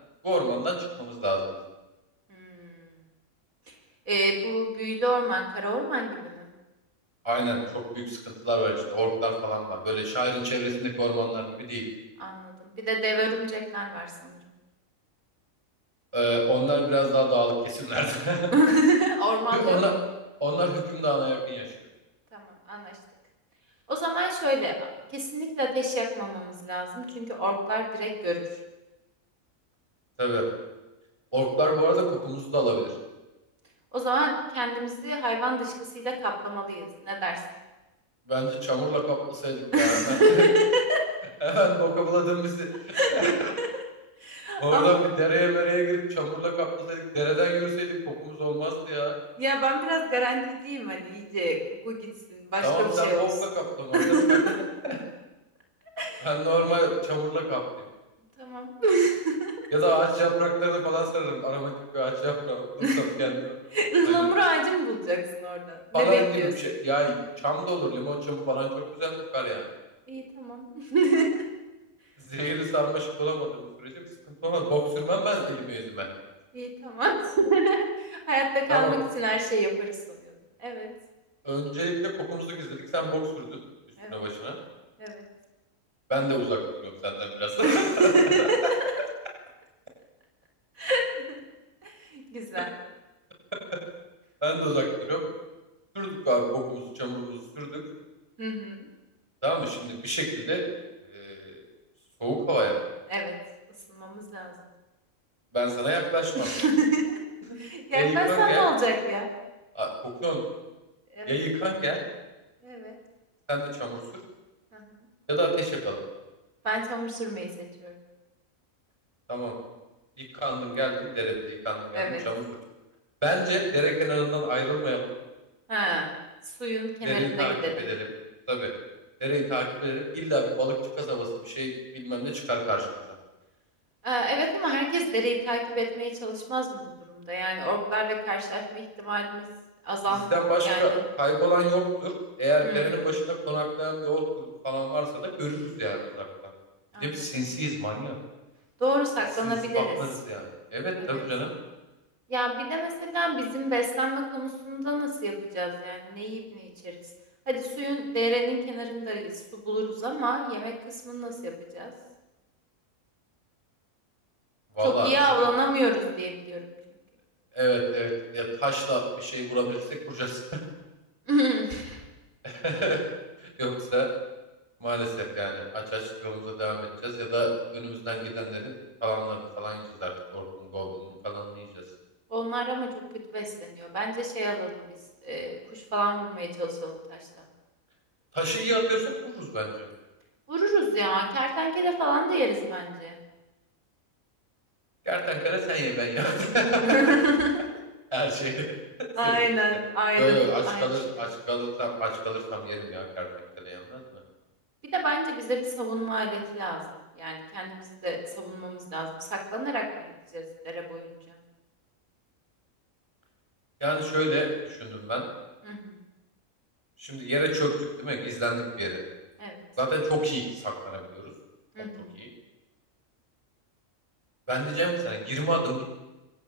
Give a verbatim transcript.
Bu ormandan çıkmamız lazım. Hımm. Eee, bu büyülü orman, kara orman gibi mi? Aynen, çok büyük sıkıntılar var işte, orklar falan var. Böyle şehrin çevresindeki ormanlar gibi değil. Anladım. Bir de dev örümcekler var sanırım. Eee, onlar biraz daha dağlık kesimlerde. Ormanda yok Onlar mu? onlar hükümdâra yakın yaşıyor. Tamam, anlaştık. O zaman şöyle yapalım. Kesinlikle ateş yakmamamız lazım çünkü orklar direkt görür. Tabii. Orklar bu arada kokumuzu da alabilir. O zaman kendimizi hayvan dışkısıyla kaplamalıyız. Ne dersin? Bence çamurla kaplasaydık ya. Hemen boka buladığımızı. Oradan bir Ama dereye mereye girip çamurla kaplasaydık, dereden yürüseydik kokumuz olmazdı ya. ya ben biraz garanticiyim hani iyice koku gitsin, başka Tamam bir sen şey bokla olsun. kapla madem. Ben normal çamurla kaplayayım. Tamam. Ya da ağaç yapraklarını falan sararım. Aromatik bir ağaç yaprağı bulursam kendime. Ihlamur Aynen. ağacı mı bulacaksın orada? Ne Falan gibi bir bekliyorsun? şey. Yani çam da olur, limon çamı falan çok güzel kokar yani. İyi tamam. Zehirli sarmaşık olamadığım sürece bir sıkıntı olmaz. Bok sürmem ben elime yüzüme. İyi tamam. Hayatta kalmak için Tamam. her şeyi yaparız sanıyorum. Evet. Öncelikle kokumuzu gizledik. Sen bok sürdün üstüne Evet. başına. Evet. Ben de uzak duruyorum senden biraz. Güzel. Ben de uzak duruyorum. Sürdük abi bokumuzu, çamurumuzu sürdük. Hı hı. Tamam mı? Şimdi bir şekilde eee soğuk havaya. Evet. Isınmamız lazım. Ben sana yaklaşmam. Ya Yaklaşsan yıkan ne gel. olacak ya? Aa, kokuyorsun. Ya Evet. yıkan gel. Evet. Sen de çamur sür. Hı hı. Ya da ateş yakalım. Ben çamur sürmeyi seçiyorum. Tamam. Yıkandım geldim derede yıkandım geldim Evet. çamur sür. Bence dere kenarından ayrılmayalım. Ha, suyun Dereyi kenarında takip gidelim. edelim. Tabii. Dereyi takip edelim. İlla bir balıkçı kasabası bir şey bilmem ne çıkar karşımıza. Aa, evet ama herkes dereyi takip etmeye çalışmaz mı bu durumda? Yani orklarla karşılaşma ihtimalimiz azalmıyor Bizden mu? Yani başka kaybolan yoktur. Eğer derenin hmm, başında konaklayan bir ork falan varsa da görürüz yani uzaktan. Bir de biz anladım. sinsiyiz manyak. Doğru Sinsi saklanabiliriz. baklarız yani. Evet tabii Evet. canım. Ya bir de mesela bizim beslenme konusunda nasıl yapacağız yani ne yiyip ne içeriz? Hadi suyun derenin kenarındayız, su buluruz ama yemek kısmını nasıl yapacağız? Çok iyi Vallahi işte avlanamıyoruz diye biliyorum evet evet ya taşla bir şey vurabilirsek vuracağız. çünkü. Yoksa maalesef yani aç aç yolumuza devam edeceğiz ya da önümüzden gidenlerin kalanlarını falan yiyeceğiz artık. Orkun, Goblin'in kalanını yiyeceğiz. Onlar ama çok kötü besleniyor. Bence şey alalım biz, e, kuş falan vurmaya çalışalım taşla. Taşı iyi atıyorsak vururuz bence. Vururuz ya, kertenkele falan da yeriz bence. Kertenkele sen ye ben ya. Her şeyi senin Aynen, işte. Yo yo aynen, aç aynı kalır aç şekilde. kalırsam aç kalırsam yerim ya kertenkele yenmez mi? Bir de bence bize bir savunma aleti lazım. Yani kendimizi de savunmamız lazım. Saklanarak mı gideceğiz dere boyunca? Yani şöyle düşündüm ben. Hı hı. Şimdi yere çöktük değil mi? Gizlendik bir yere. Evet. Zaten çok iyi saklanabiliyoruz. Hı Çok hı. çok iyi. Ben diyeceğim ki sana yirmi adım git.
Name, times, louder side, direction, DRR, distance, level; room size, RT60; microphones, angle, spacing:
voice 1, 0.2-1.6 7.2-11.8 16.1-18.5 19.5-19.9 20.4-21.7 30.2-30.5 31.3-32.9 38.3-40.4 41.4-42.7 43.1-43.5 44.6-49.2 52.6-54.4 54.8-55.0 56.2-57.6 59.7-63.6 64.1-64.3 65.9-67.2 67.4-69.6 72.3-74.1 74.4-76.1 78.7-79.0 81.4-83.6 84.1-84.6 86.1-88.1 88.4-88.5 94.4-95.2 95.9-97.8 99.4-100.6 101.0-101.6 102.2-102.8 105.5-106.5 107.9-108.7 109.7-110.4 111.3-112.0 113.5-114.0 115.3-116.0 119.3-119.5 120.4-122.4 123.2-125.1 127.0-128.1 128.5-128.7 129.2-132.9 140.1-142.1 142.4-146.3 147.0-148.1 149.4-151.5 164.7-165.4 167.5-170.6 172.4-173.0 173.4-174.1 174.8-178.7 179.0-181.7 188.3-189.8 195.0-196.8 198.1-198.7 199.0-199.4 200.2-203.3 203.6-204.2 213.8-215.2 217.0-219.0 219.8-221.3 222.1-222.3 224.5-225.8, right 1 dB, 20° right, 2 dB, 6.9 m, -27 dB
voice 2, 2.3-2.7 4.1-6.5 12.2-14.4 18.5-19.8 22.3-22.9 23.9-24.9 25.1-28.4 33.9-37.4 39.7-41.0 42.9-43.8 44.2-45.0 49.4-51.6 51.8-52.0 52.3-53.3 53.9-54.6 56.0-56.3 58.4-59.7 62.8-63.3 63.7-66.5 70.1-71.4 76.5-79.9 80.6-80.9 84.0-84.2 85.0-85.2 87.6-88.8 90.8-91.4 91.8-92.7 98.4-98.8 103.1-103.3 103.9-104.5 106.3-107.2 107.6-109.3 111.1-111.3 112.6-112.9 114.7-114.8 116.6-117.5 117.8-117.9 121.9-122.2 125.7-126.1 126.6-127.8 134.0-136.8 137.1-139.5 139.9-140.3 140.6-140.8 142.6-142.9 146.9-147.1 148.8-149.9 151.1-151.2 152.3-156.9 157.5-161.9 164.8-166.7 171.3-172.0 182.3-182.9 183.3-184.9 185.2-187.2 190.5-193.2 196.8-197.7 199.2-200.4 200.6-200.8 204.9-206.8 207.2-210.1 210.3-211.2 215.6-215.9 219.4-219.6 221.8-222.1, right 2 dB, 85° right, 4 dB, 4.9 m, -27 dB
26.5 x 25.0 x 9.0 m, 1.0 s
omnidirectional pair, 1.4 m